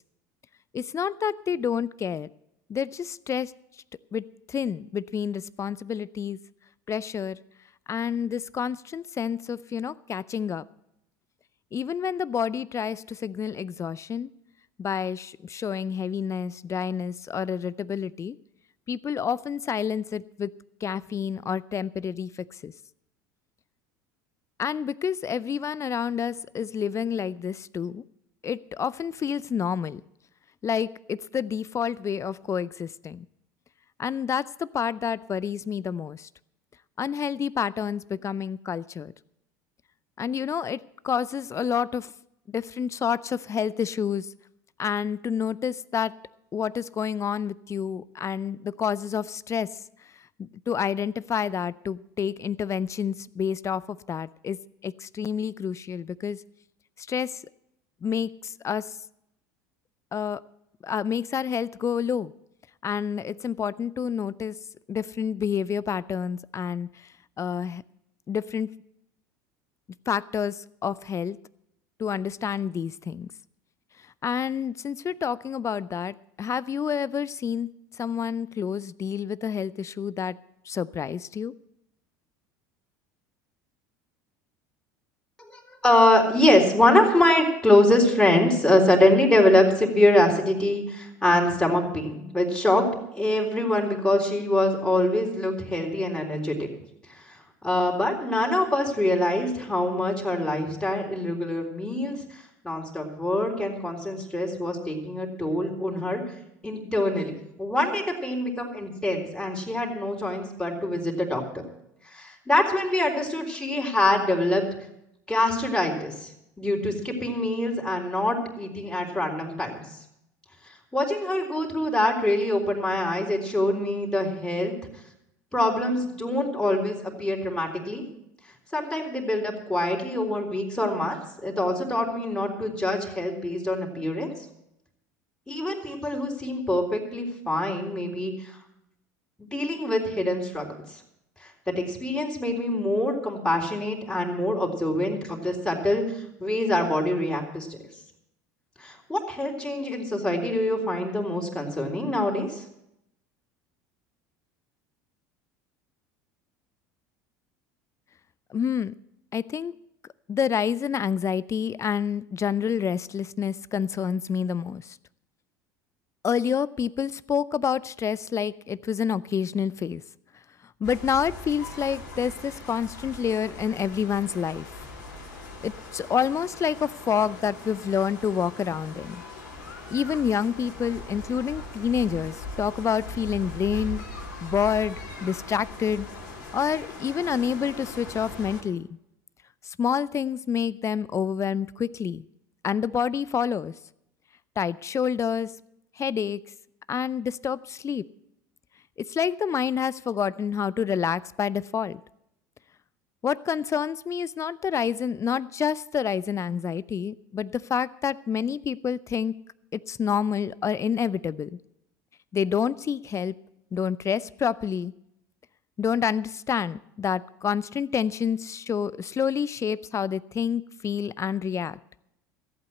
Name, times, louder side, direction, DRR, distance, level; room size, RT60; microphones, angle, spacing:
voice 1, 0.7-2.3 2.7-3.5 4.1-6.4 6.9-7.4 7.9-10.6 11.7-14.3 14.8-18.4 18.9-20.5 20.8-22.7 24.6-28.0 28.4-30.0 30.6-33.3 34.0-36.3 37.0-39.1 40.2-42.1 42.5-44.3 44.8-46.1 46.5-49.7 50.4-54.6 54.8-56.4 57.0-57.4 58.0-59.0 60.1-60.4 60.8-62.3 62.8-64.6 64.9-66.9 67.4-67.8 68.3-68.7 70.1-71.4 72.0-73.3 74.2-77.7 78.0-80.4 80.7-81.5 158.5-158.9 159.3-159.7 160.3-165.0 166.2-170.0 170.8-174.7 175.6-179.2 179.9-184.0 184.4-186.1 186.5-188.9 189.6-192.2 192.6-193.7 194.6-195.5 196.0-196.4 196.9-198.0 199.0-202.0 203.2-209.3 209.7-211.5 212.3-213.3 213.7-214.9 215.8-221.8, left 7 dB, 30° left, 20 dB, 0.5 m, -28 dB
voice 2, 85.5-96.7 97.3-106.2 106.6-111.4 112.1-114.7 115.3-116.3 116.6-119.8 120.9-124.7 125.5-128.0 128.7-134.3 135.5-138.6 139.4-140.7 141.7-147.8 148.8-152.6, left 1 dB, 10° left, -1 dB, 3.7 m, -24 dB
sound 1, 170.8-188.6, left 2 dB, 85° left, 2.5 m, -40 dB
14.5 x 8.4 x 7.6 m, 0.81 s
hypercardioid pair, 75°, 10 cm